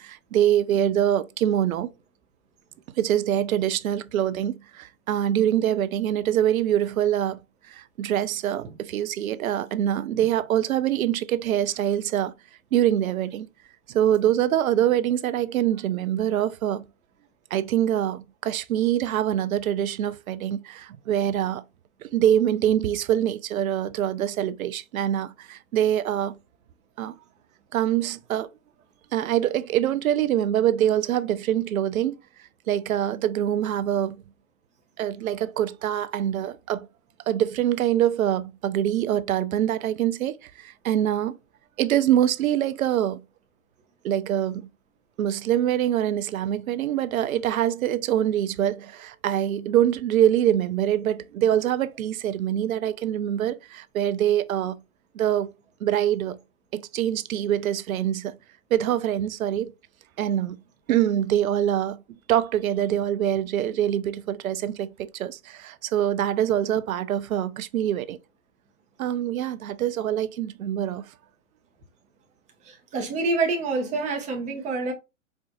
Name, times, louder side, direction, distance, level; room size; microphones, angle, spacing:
voice 1, 0.0-1.9 3.0-7.4 7.7-12.3 12.7-13.5 13.9-16.8 17.5-21.6 22.0-26.4 27.0-27.2 27.7-28.5 29.1-32.2 32.7-34.2 35.0-36.9 37.3-41.4 41.8-43.2 44.0-44.7 45.2-54.8 55.1-55.5 55.8-56.4 56.7-58.4 58.7-59.7 60.2-60.6 60.9-68.2 69.0-71.1, right 11 dB, 80° right, 0.5 m, -24 dB
voice 2, 72.6-74.9, right 3 dB, 15° right, 0.8 m, -27 dB
4.3 x 2.5 x 2.3 m
hypercardioid pair, 125°, 41 cm